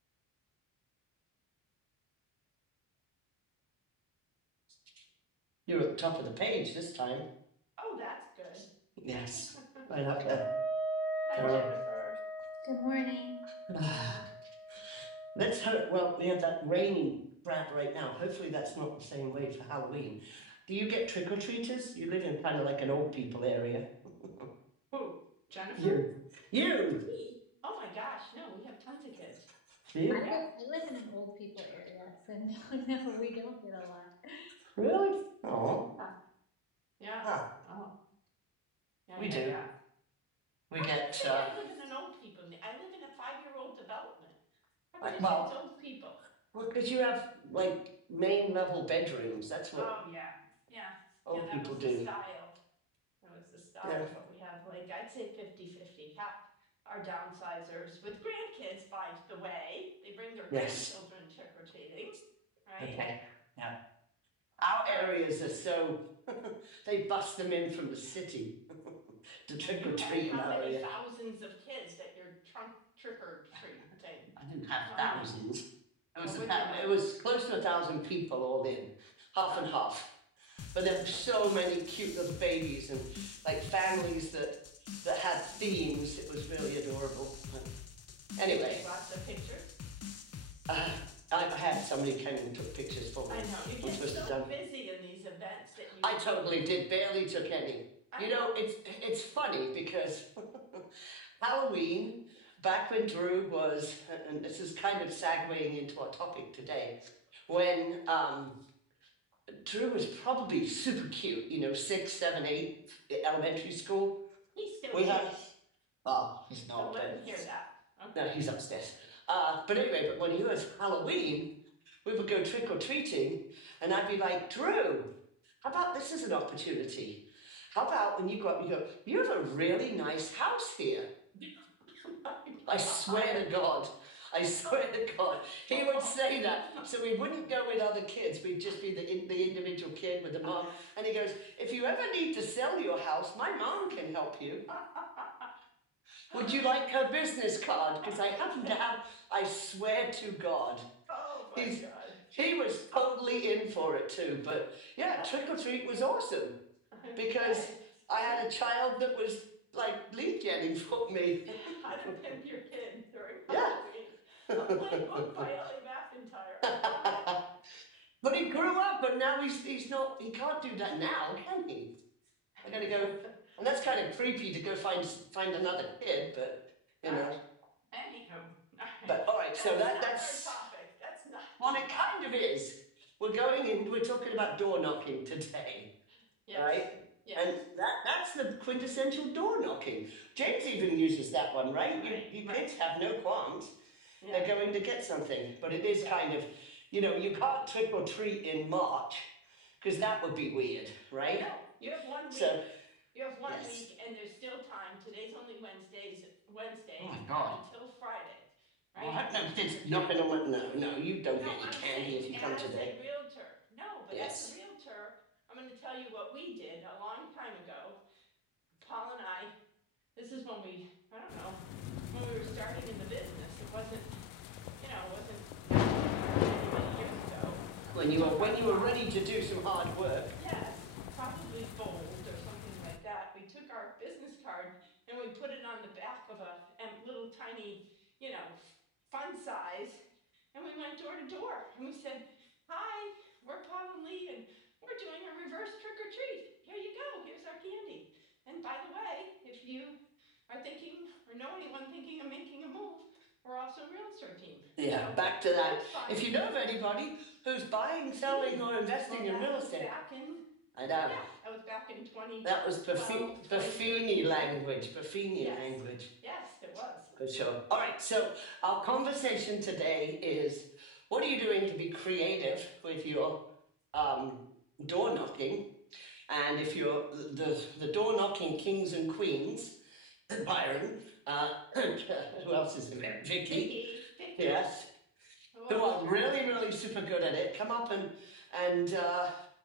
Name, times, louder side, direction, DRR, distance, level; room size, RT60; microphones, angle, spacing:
voice 1, 5.7-7.2 9.0-9.5 9.9-10.4 11.4-11.6 13.7-14.3 14.7-15.1 15.4-17.1 17.4-23.8 25.8-26.0 26.5-27.0 29.9-30.2 31.6-31.7 34.8-35.2 35.4-35.8 37.2-37.4 39.2-39.5 40.7-41.5 45.0-45.5 46.5-47.7 48.1-49.8 51.3-52.0 53.8-54.0 60.5-60.9 62.8-63.2 63.6-63.7 64.6-66.0 66.3-66.4 66.6-68.5 69.2-70.8 74.4-75.6 76.1-80.0 80.5-84.5 85.0-87.6 88.4-88.8 90.7-91.0 91.3-93.4 93.8-94.4 96.0-97.8 98.2-100.3 100.9-106.3 106.6-106.9 107.3-108.5 109.5-114.1 114.9-115.3 116.1-117.1 118.2-121.5 121.9-125.0 125.6-131.1 132.7-134.9 135.2-140.7 141.0-144.6 146.1-148.9 149.3-150.8 151.6-151.8 152.3-156.5 157.2-157.6 158.1-159.4 159.7-161.4 163.5-163.7 164.5-164.6 166.6-167.4 167.6-167.8 168.2-171.8 172.6-173.1 173.6-176.5 177.0-177.3 179.1-180.5 181.6-182.8 183.2-185.8 186.5-186.8 187.4-193.7 194.0-199.3 199.6-201.4 202.3-202.6 203.5-203.6 207.0-207.5 209.0-212.9 214.1-214.5 227.9-230.2 254.8-259.8 260.8-261.1 262.4-263.2 263.5-266.1 267.3-273.4 273.9-274.4 274.8-275.6 275.9-280.9 281.3-283.6 284.4-284.8 285.7-289.5, right 3 dB, 55° right, 1 dB, 1.9 m, -34 dB
voice 2, 7.8-8.7 9.1-9.2 9.5-9.8 11.3-12.1 13.8-14.3 24.9-25.1 25.5-25.9 26.9-27.4 27.6-29.3 30.2-30.4 36.0-36.1 37.0-37.3 37.6-37.9 39.1-39.7 40.8-44.3 45.0-46.1 49.7-50.4 50.7-51.0 51.3-52.5 53.2-56.3 56.9-62.1 62.7-63.0 64.8-65.1 68.0-68.2 69.6-72.7 73.0-74.2 74.9-75.2 76.2-76.8 79.5-79.7 81.1-81.2 88.5-89.6 93.3-96.5 98.1-98.5 114.6-115.2 116.7-117.6 118.0-118.2 131.3-132.6 132.9-133.4 134.6-134.7 135.3-135.5 135.7-136.1 136.6-136.8 138.6-138.8 140.4-140.9 141.3-141.4 143.7-143.9 144.7-144.8 145.2-145.3 146.3-146.9 148.0-148.8 151.1-152.1 155.2-155.3 156.9-157.7 158.2-158.4 161.4-167.2 167.9-168.1 168.5-168.7 171.2-171.3 172.5-173.1 173.5-173.6 177.0-177.3 177.9-178.5 178.7-179.1 179.5-182.0 186.1-186.8 187.3-187.4 191.9-192.7 194.2-194.4 196.0-196.1 201.4-202.5 203.1-210.1 211.4-215.1 215.5-218.2 218.8-219.5 220.2-221.5 222.1-224.3 224.8-229.1 230.4-238.7 239.1-240.1 240.3-255.1 255.6-256.3 258.3-258.6 259.1-260.4 261.1-262.4 262.9-264.5 265.0-265.6 266.2-267.1 271.6-271.7 283.5-284.6 285.5-285.8 286.2-286.9, right 1 dB, 75° right, -4 dB, 2.5 m, -45 dB
Wind instrument woodwind instrument, 10.3-16.0, right 1 dB, 5° left, 0.3 m, -39 dB
voice 3, 12.6-13.4 30.1-34.5, left 3 dB, 50° left, 3 dB, 1.6 m, -39 dB
sound 1, 80.6-94.3, left 8 dB, 30° left, 0.8 m, -46 dB
sound 2, 221.3-233.0, left 11 dB, 75° left, 0.7 m, -39 dB
11.5 x 4.6 x 2.7 m, 0.64 s
hypercardioid pair, 50°, 48 cm